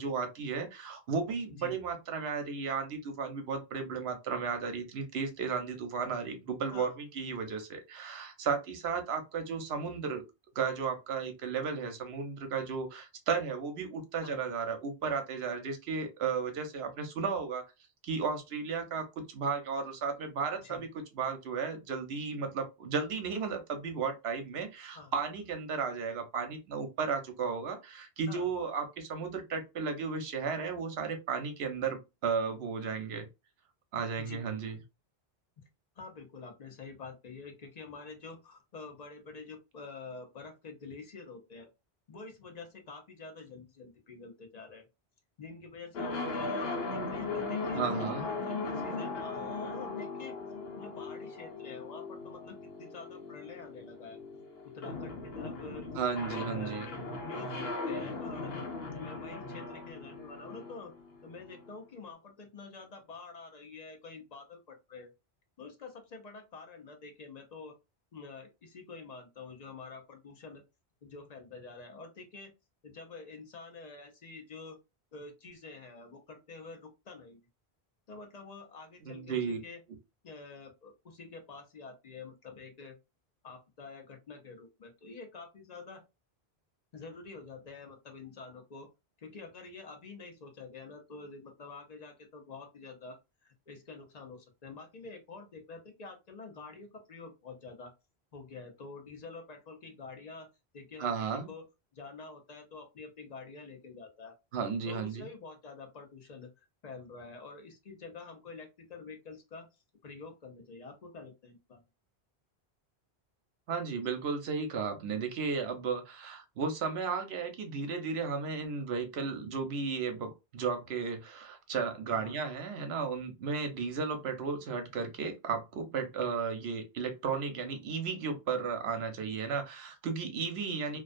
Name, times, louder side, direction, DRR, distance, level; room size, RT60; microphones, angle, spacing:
voice 1, 0.0-10.2 10.6-17.6 18.0-20.9 21.1-33.3 33.9-34.8 47.7-48.3 56.0-56.9 79.0-79.6 101.0-101.5 104.5-105.3 113.7-131.0, right 5 dB, 75° right, 6 dB, 0.9 m, -34 dB
voice 2, 34.2-34.8 36.0-41.7 42.1-44.9 45.4-47.8 48.1-50.4 50.8-54.2 54.6-55.8 56.2-58.5 58.9-60.9 61.2-65.1 65.6-67.7 68.1-70.6 71.0-72.5 72.8-74.8 75.1-77.4 78.1-79.8 80.2-83.0 83.4-86.0 86.9-88.9 89.2-97.9 98.3-100.5 100.7-101.7 101.9-104.3 104.9-106.5 106.8-109.7 110.0-111.8 122.1-122.4 130.9-131.0, left 4 dB, 45° left, 4 dB, 0.6 m, -47 dB
sound 1, 45.9-61.7, left 3 dB, 70° left, 0.9 m, -38 dB
2.4 x 2.2 x 2.4 m, 0.25 s
omnidirectional pair, 1.1 m